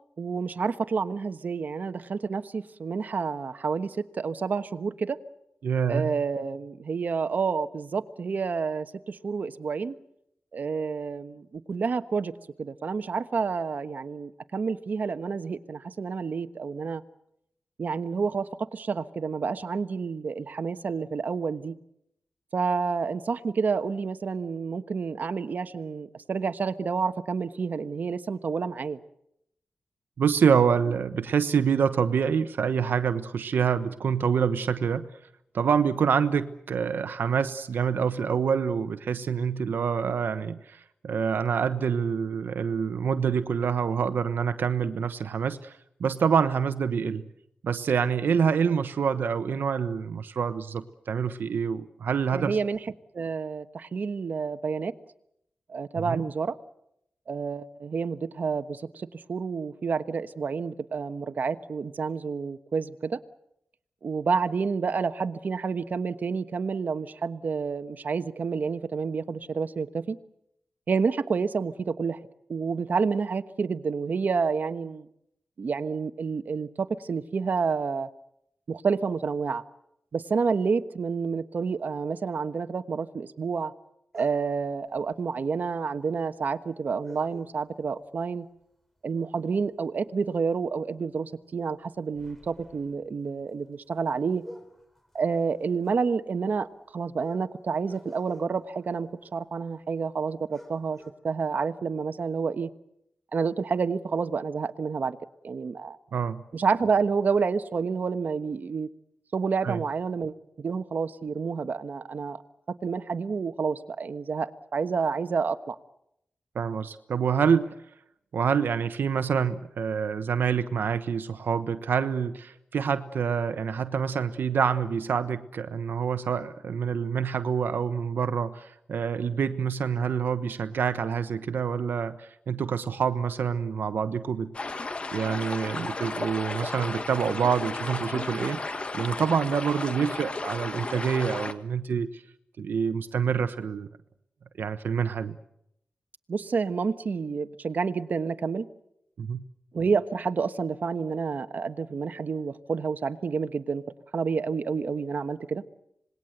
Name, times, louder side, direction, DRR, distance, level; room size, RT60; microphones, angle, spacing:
voice 1, 0.2-5.2 5.9-9.9 10.5-12.3 12.6-17.0 17.8-21.7 22.5-29.0 52.3-52.8 53.1-54.9 55.7-56.5 57.3-63.2 64.0-70.2 70.9-72.2 72.5-75.1 75.6-78.1 78.7-79.6 80.1-83.7 84.1-88.5 89.0-94.4 95.1-96.7 96.9-102.7 103.3-105.2 105.4-106.0 106.5-108.9 109.3-112.4 112.8-115.7 146.3-148.7 149.7-153.8 154.1-155.6, right 5 dB, 55° right, 9 dB, 1.2 m, -29 dB
voice 2, 5.6-6.2 30.2-35.1 35.5-47.3 47.6-52.6 55.9-56.2 106.1-106.4 109.6-109.8 116.5-117.7 118.3-142.2 142.6-143.9 144.6-145.4 149.2-149.4, right 6 dB, 85° right, 11 dB, 1.0 m, -27 dB
sound 1, 84.1-84.7 85.7-85.8 86.1-86.2 87.0-88.0 88.3-88.6 89.0-90.6 90.9-91.1 91.6-99.9 100.2-100.3 100.5-101.1, left 1 dB, 5° left, 3.6 m, -52 dB
sound 2, 134.5-141.5, left 3 dB, 35° left, 1.6 m, -34 dB
26.5 x 20.5 x 8.0 m, 0.78 s
wide cardioid pair, 115°, 3 cm